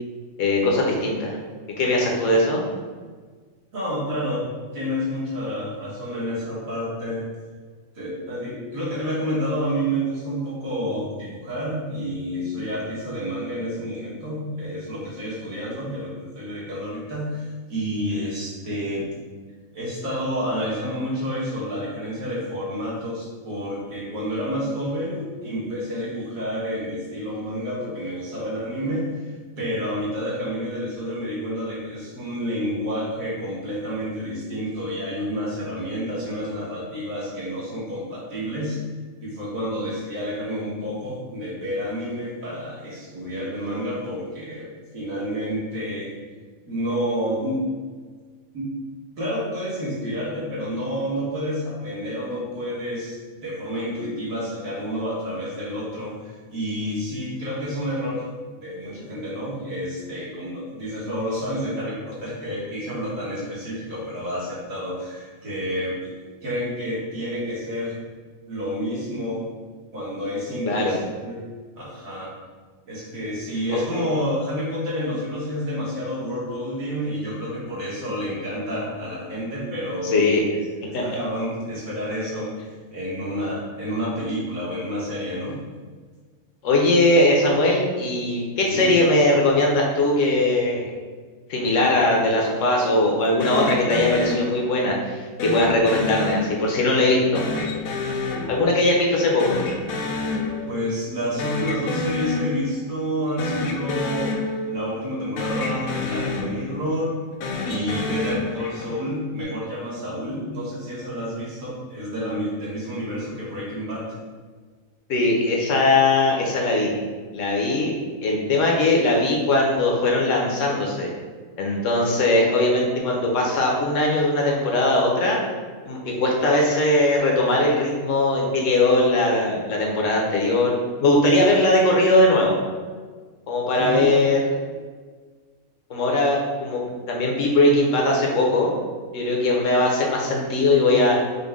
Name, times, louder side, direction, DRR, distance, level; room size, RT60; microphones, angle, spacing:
voice 1, 0.4-1.3 1.8-2.6 70.6-70.9 73.7-73.8 80.1-80.4 80.9-81.0 86.6-90.9 91.5-97.4 98.5-99.6 115.1-116.9 117.3-121.1 121.6-125.4 125.8-130.7 131.0-132.5 133.5-134.4 135.9-138.7 139.1-141.2, left 2 dB, 70° left, -1 dB, 1.1 m, -20 dB
voice 2, 3.7-4.5 4.7-7.2 8.0-19.0 19.7-29.1 29.6-38.8 39.2-46.1 46.7-47.6 48.5-48.7 49.2-58.2 58.5-66.1 66.4-68.0 68.5-69.4 69.9-71.4 71.8-72.3 72.9-80.2 81.0-82.5 82.9-85.6 88.6-88.9 100.7-104.4 104.7-107.2 107.6-114.1 133.8-134.2, equal, 80° right, -7 dB, 1.8 m, -29 dB
sound 1, 93.4-94.9 95.4-96.9 97.4-99.1 99.4-100.9 101.2-102.9 103.3-105.1 105.4-106.9 107.3-109.1, left 3 dB, 90° left, 1.1 m, -28 dB
5.2 x 2.2 x 3.6 m, 1.5 s
omnidirectional pair, 1.4 m